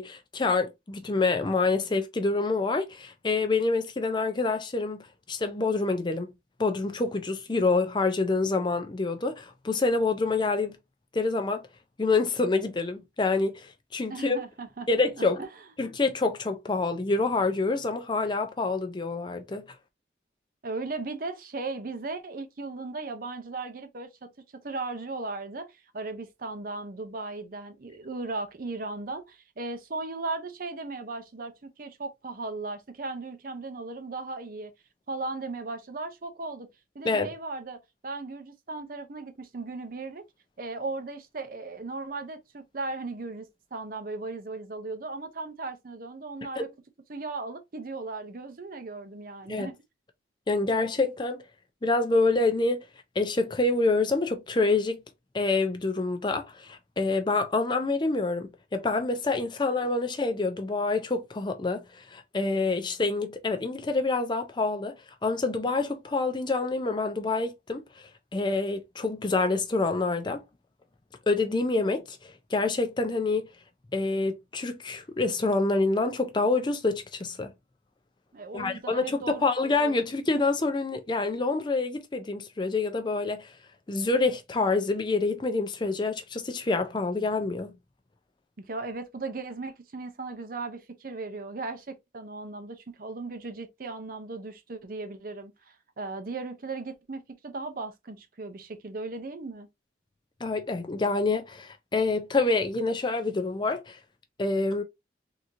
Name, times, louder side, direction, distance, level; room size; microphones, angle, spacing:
voice 1, 0.0-6.3 6.6-10.8 11.1-11.7 12.0-14.4 14.9-15.4 15.8-19.7 37.0-37.3 46.6-46.7 49.5-49.7 50.5-51.4 51.8-52.8 53.2-55.0 55.3-64.9 65.2-70.4 71.3-73.5 73.9-77.5 78.5-83.5 83.9-87.7 100.4-104.0 104.4-104.8, left 3 dB, 25° left, 0.5 m, -27 dB
voice 2, 14.1-14.9 15.2-15.5 20.6-24.3 24.6-34.7 35.1-36.7 36.9-40.3 40.6-46.7 47.1-49.8 78.3-79.8 88.6-99.7, right 3 dB, 50° right, 0.6 m, -37 dB
3.7 x 2.8 x 2.6 m
head